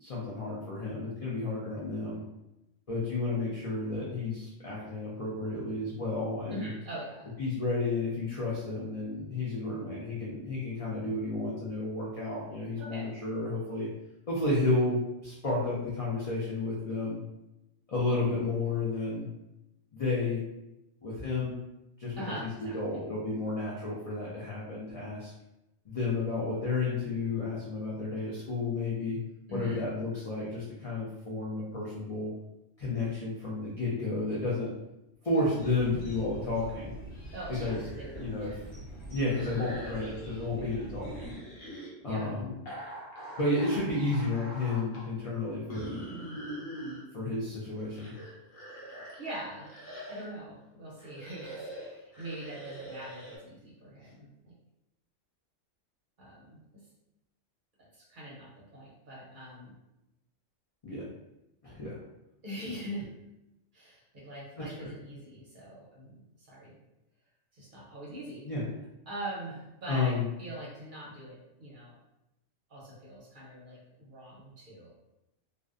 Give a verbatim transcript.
something hard for him. It's gonna be harder on them, but you wanna make sure that he's acting appropriately as well, and Mhm. Oh, yeah. if he's ready and if you trust him, then he's your man. He can he can kinda do what he wants and it'll work out. You know, he's more Okay. mature. Hopefully hopefully he'll spark up the conversation with them a little bit more than they with him, just because Uh-huh. he's the adult. Exactly. It'll be more natural for that to happen, to ask them about what they're into, ask them about their day of school maybe, whatever Mhm. that looks like, just to kind of form a personable connection from the get-go that doesn't force them to do all the talking, Oh, yeah, because, because they you know, if yeah, 'cause they won't, right? 'Cause there won't be any talking. Yeah. Um, but yeah, it should be easier on him internally for for his situation. Yeah. I don't know. We'll see, I guess. Maybe that doesn't matter if it's easy for him, like um, this that's kinda not the point, but, um Yeah. Yeah. like, life That's life fair. isn't easy, so I'm sorry. It's just not always easy. Yeah. Um, but I Um feel like to not do it, you know, also feels kind of, like, wrong too.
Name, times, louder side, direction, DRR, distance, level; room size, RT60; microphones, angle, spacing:
voice 1, 0.0-2.2 2.9-6.7 7.4-13.9 14.3-17.2 17.9-19.3 19.9-20.4 21.0-21.5 22.0-22.1 22.4-25.3 25.9-29.2 29.5-32.3 32.8-34.7 35.2-36.9 37.6-37.8 38.2-38.5 39.1-41.3 42.0-42.6 43.4-45.9 47.1-48.1 60.8-61.1 61.6-62.0 64.8-64.9 68.4-68.6 69.9-70.3, left 2 dB, 70° left, -7 dB, 0.3 m, -32 dB
voice 2, 6.5-7.3 12.8-13.1 22.2-23.0 29.5-29.8 37.3-38.5 40.6-40.7 41.7-42.3 49.2-49.7 50.1-54.5 56.2-56.6 57.8-59.7 62.4-63.1 63.7-66.1 66.4-66.8 67.5-68.5 69.1-70.1 70.4-71.9 72.7-74.9, right 1 dB, 50° right, -5 dB, 0.6 m, -42 dB
sound 1, 35.6-41.4, right 1 dB, 40° left, 1.0 m, -45 dB
sound 2, 37.3-38.4 38.7-40.3 41.0-41.9 42.7-45.1 45.7-47.0 47.7-50.4 51.0-53.4, right 1 dB, 85° left, 1.1 m, -43 dB
2.5 x 2.1 x 2.4 m, 0.91 s
omnidirectional pair, 1.3 m